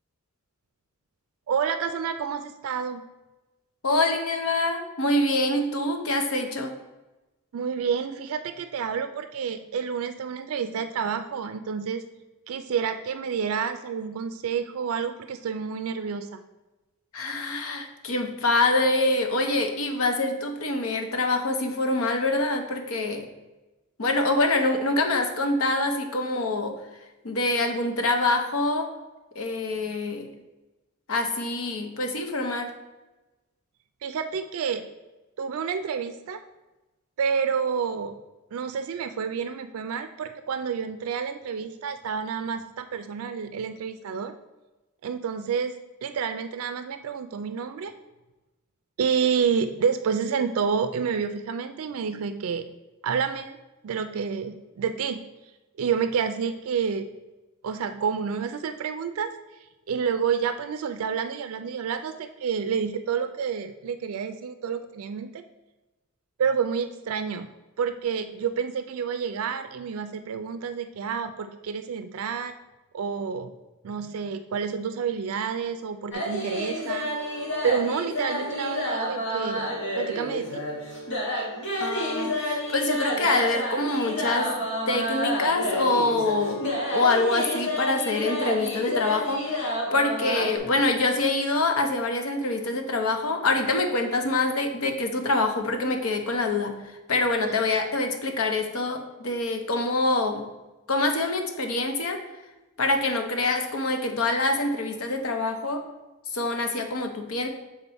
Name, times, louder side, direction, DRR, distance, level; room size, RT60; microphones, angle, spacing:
voice 1, 1.5-3.0 7.5-12.0 12.5-16.4 34.0-34.9 35.4-36.4 37.2-38.2 38.5-44.3 45.0-45.7 46.0-47.9 49.0-52.6 53.0-53.6 53.8-55.2 55.8-57.1 57.6-59.3 59.9-65.4 66.4-67.5 67.8-72.5 72.9-73.5 73.8-77.1 77.6-80.6 97.5-97.6, right 6 dB, 75° right, 9 dB, 0.4 m, -29 dB
voice 2, 3.8-6.7 17.1-23.3 24.0-26.8 27.2-28.9 29.4-30.3 31.1-32.7 81.8-84.5 84.9-86.6 86.9-100.5 100.9-102.2 102.8-105.8 106.3-107.5, left 2 dB, 75° left, 5 dB, 0.8 m, -25 dB
sound 1, 76.1-90.6, equal, 60° left, 1.8 m, -29 dB
7.0 x 3.7 x 4.1 m, 1.1 s
head